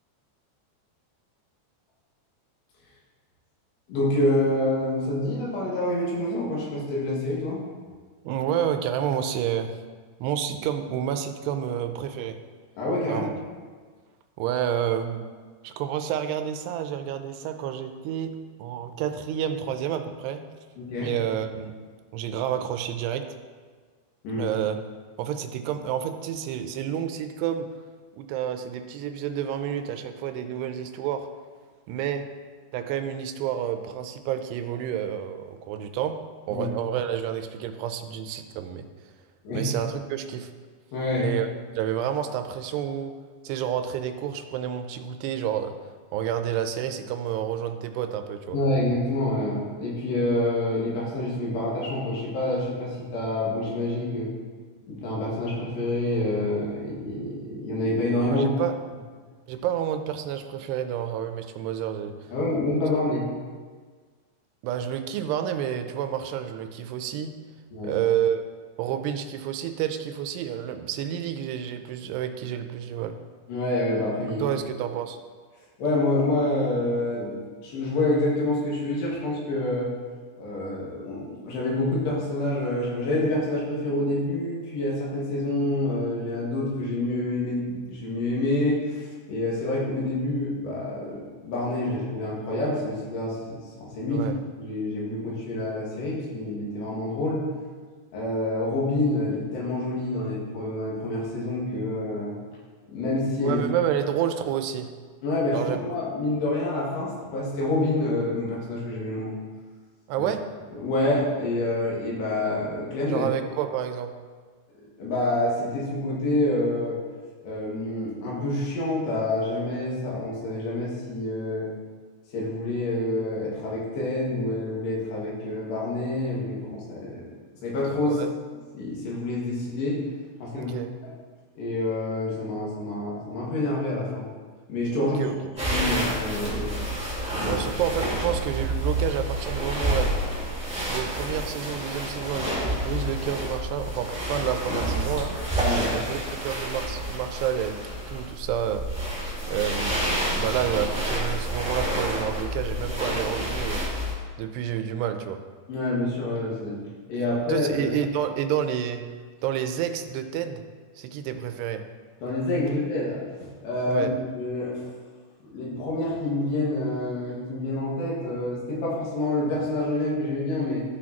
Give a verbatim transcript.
Donc, euh, ça te dit de parler d'Harry Met Your Mother ou pas? Je sais pas si t'as vu la série, toi. Ouais, ouais, carrément, moi, c'est euh, mon sitcom ou ma sitcom euh, préférée. Ah ouais, carrément. Carrément. Ouais, euh, j'ai commencé à regarder ça, j'ai regardé ça quand j'étais en quatrième, troisième à peu près. Et Ok. euh, j'ai grave accroché direct. Mhm. Euh, en fait, c'était comme. En fait, tu sais, c'est c'est une longue sitcom où t'as, c'est des petits épisodes de vingt minutes à chaque fois, des nouvelles histoires. Mais t'as quand même une histoire euh, principale qui évolue euh, au cours du temps. En vrai, en Mhm. vrai, là, je viens d'expliquer le principe d'une sitcom, mais. Mais c'est un truc que je kiffe. Et euh, Ouais. j'avais vraiment cette impression où, tu sais, je rentrais des cours, je prenais mon petit goûter, genre, euh, regarder la série, c'est comme euh, rejoindre tes potes un peu, tu vois. Ouais, exactement. Ouais. Et puis, euh, les personnages, ils sont hyper attachants, quoi. Je sais pas, je sais pas si t'as. Bon, j'imagine que t'as un personnage préféré. euh, Il y en avait pas Moi, j'ai énormément. pas, j'ai pas vraiment de personnage préféré dans How I Met Your Mother. je- Ah ouais, même pas Parce que, Barney. bah, je le kiffe, Barney, mais tu vois, Marshall, je le kiffe aussi. Ouais, c'est vrai. Euh, Robin, je kiffe aussi. Ted, je kiffe aussi. Euh, le- C'est Lily que j'ai j'ai le plus, avec qui j'ai le plus du mal. Ouais, ouais, bah après, Toi, est-ce que t'en penses? ouais, moi, moi euh, je, je vois exactement ce que tu veux dire. Je pense que euh, on- j'avais beaucoup de personnages, euh, j'avais j'avais des personnages préférés au début, puis à certaines saisons, euh, il y en a d'autres que j'ai mieux aimé, j'ai mieux aimé. Et euh, c'est vrai qu'au début, bah, Barney, je l'ai trouvé incroyable. C'est c'est d'ailleurs- c'est- c'est- enfin, c'est lui qui Ouais. j'ai j'ai voulu continuer la, la série parce qu'il était vraiment drôle. Euh, Robin, elle est tellement jolie dans les, pre- dans les premières saisons que euh, même si elle Ouais, mais est même, elle est drôle, je trouve aussi. ouais, mais je Alors, crois que j'aime. moi, mine de rien, à la fin, c'était quoi? C'était Robin, euh, mon personnage que j'aimais le moins. Ah Euh, ouais? ouais, et, euh, et bah, Glenn, Genre elle- avec quoi, par exemple? bah, c'était son côté euh, euh, un peu chiante à jamais, ça, on savait jamais si, euh, si elle voulait euh, être avec Ted ou elle voulait être avec euh, Barney, ou enfin, on savait, on savait pas trop si, Ouais. si- si elle voulait se décider. Enfin, c'était un peu- Ok. et euh, ça m'a, ça m'a, ça m'a un peu énervé à la fin. Mais je te rejoins Ok, sur ok. sur Robin, hein, euh, Ouais, surtout, en fait, je pense que j'ai eu le blocage à partir du moment où la- les premières saisons, deuxième saison, elles me brisent le cœur de Marshall. Enfin, fin de la première saison, là. Elle me brise le cœur de Mars- Marshall, et tout, tout ça. Euh, euh, bah là, à partir de ce moment-là, je crois que j'ai eu un blocage, et même quand elle est revenue, euh, depuis, j'ai eu du mal, tu vois. Ouais, bien sûr. Ouais, c'est- et Toi, après, c'est- euh, Et, et dans, et dans les, dans les ex de Ted, c'est qui tes préférés? dans les ex de Ted, euh, Ouais. euh, les premières qui me viennent, euh, qui me viennent en tête, euh, c'était pas forcément le personnage en lui-même que j'aimais bien, mais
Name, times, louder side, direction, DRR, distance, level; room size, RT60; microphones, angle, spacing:
voice 1, 3.9-7.6 12.8-13.3 20.8-21.1 24.2-24.5 36.5-36.7 39.4-39.7 40.9-41.3 48.5-54.3 54.9-58.5 62.3-63.3 67.7-67.9 73.5-74.5 75.8-77.4 77.6-79.9 80.4-94.3 94.6-97.4 98.1-102.4 102.9-103.6 105.2-109.3 110.2-110.3 110.8-113.3 115.0-117.0 117.4-121.7 122.3-127.2 127.6-128.2 128.7-130.0 130.4-130.7 131.0-131.1 131.6-134.2 134.7-135.2 135.6-136.8 137.3-137.5 145.6-145.9 155.7-156.8 157.1-157.9 162.2-163.2 163.6-164.1 164.3-164.8 165.5-170.8, left 1 dB, 90° left, -5 dB, 4.0 m, -27 dB
voice 2, 8.2-9.7 10.2-12.4 13.1-13.3 14.4-15.3 15.6-20.5 21.0-21.8 22.1-23.3 24.4-24.8 25.2-27.7 28.2-31.3 31.9-32.3 32.7-36.2 36.5-38.9 39.5-40.5 41.2-43.1 43.4-45.7 46.1-48.6 58.3-58.7 59.5-62.1 64.6-67.4 67.8-68.4 68.8-73.2 74.4-75.2 94.1-94.3 103.4-104.9 105.5-105.8 110.1-110.4 113.1-114.1 128.1-128.3 130.5-130.9 134.9-135.3 137.5-140.2 140.9-145.4 145.9-147.8 148.1-148.9 149.5-150.1 150.3-153.8 154.4-155.4 157.5-159.0 159.4-160.6 161.0-161.8 163.9-164.1, right 9 dB, 90° right, 8 dB, 2.7 m, -29 dB
sound 1, 135.6-154.1, right 1 dB, 5° right, 1.1 m, -29 dB
13.0 x 6.3 x 3.0 m, 1.5 s
omnidirectional pair, 4.7 m